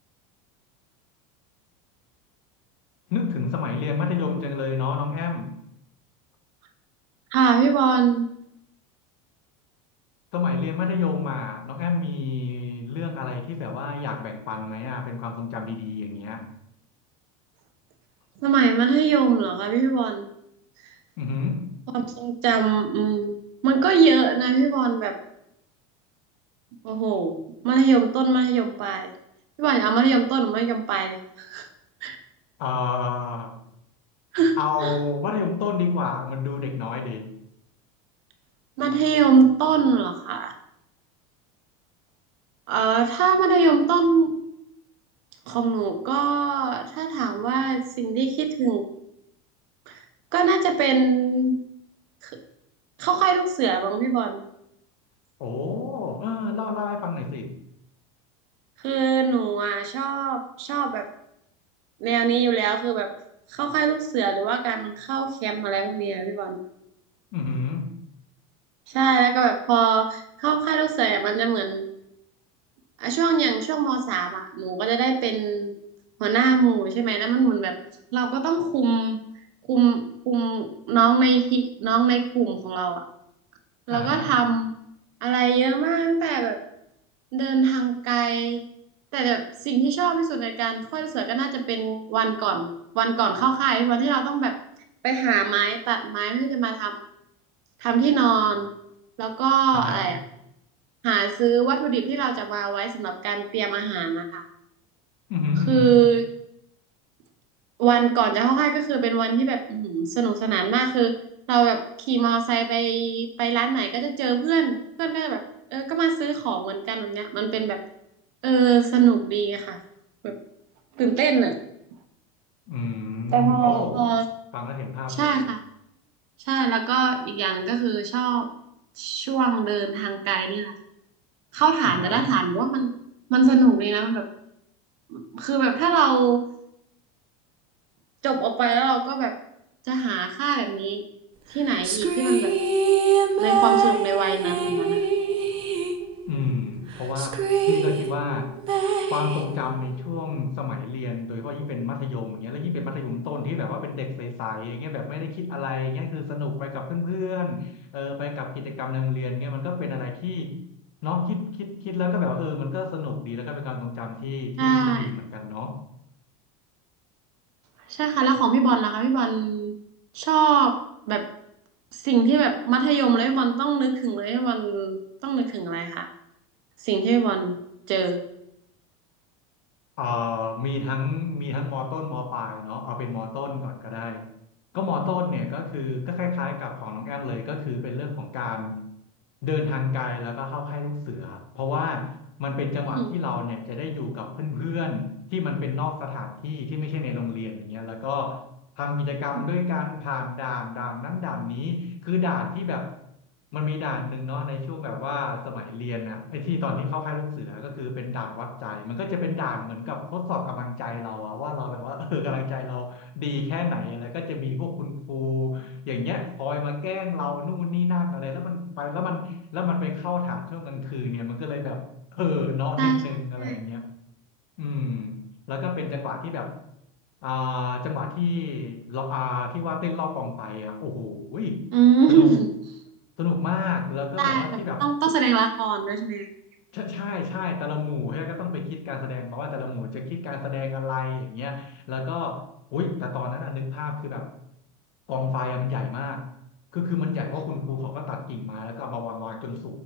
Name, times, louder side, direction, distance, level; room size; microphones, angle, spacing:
voice 1, 3.1-5.6 10.3-16.5 21.2-21.7 32.6-33.6 34.6-37.4 55.4-57.6 67.3-68.0 83.9-84.3 99.7-100.1 105.3-106.0 122.7-124.0 124.5-125.4 131.8-132.3 146.3-148.6 149.1-160.6 161.0-165.8 180.0-184.3 184.7-188.9 189.4-198.5 198.8-203.0 203.5-223.9 224.6-226.6 227.2-231.6 232.1-232.4 233.2-234.9 236.7-244.3 245.1-246.3 246.7-249.8, left 5 dB, 60° left, 1.3 m, -29 dB
voice 2, 7.3-8.2 18.4-20.3 22.2-23.3 23.6-25.1 26.8-27.4 27.6-29.1 29.6-31.7 32.0-32.2 34.3-34.9 38.8-40.5 42.7-44.3 45.5-48.9 49.9-50.0 50.3-51.6 52.2-52.3 53.0-54.4 58.8-61.1 62.0-63.1 63.5-66.6 68.9-71.8 73.0-75.7 76.2-77.8 78.1-79.2 79.7-83.1 83.9-84.7 85.2-86.6 87.3-88.6 89.1-92.7 92.9-94.5 95.0-97.1 97.8-98.7 99.2-100.2 101.0-104.4 105.7-106.2 107.8-111.1 111.5-111.8 112.1-115.4 115.7-117.8 118.4-119.8 120.2-120.4 121.0-121.6 123.3-124.2 125.2-125.6 126.5-128.5 129.0-130.7 131.5-132.9 133.3-134.2 135.1-136.4 138.2-139.3 139.9-141.0 141.5-142.5 143.4-145.0 164.6-165.1 167.9-169.7 170.1-170.8 171.1-171.2 172.0-176.1 176.8-177.6 177.9-178.2 192.9-193.1 199.3-199.4 222.8-223.0 223.4-223.6 231.7-232.5 234.2-234.4 234.8-236.3, right 6 dB, 60° right, 1.2 m, -22 dB
sound 1, 141.8-146.5 146.8-146.9 147.2-149.8, right 7 dB, 35° right, 0.8 m, -23 dB
7.3 x 5.8 x 4.7 m
supercardioid pair, 160°, 16 cm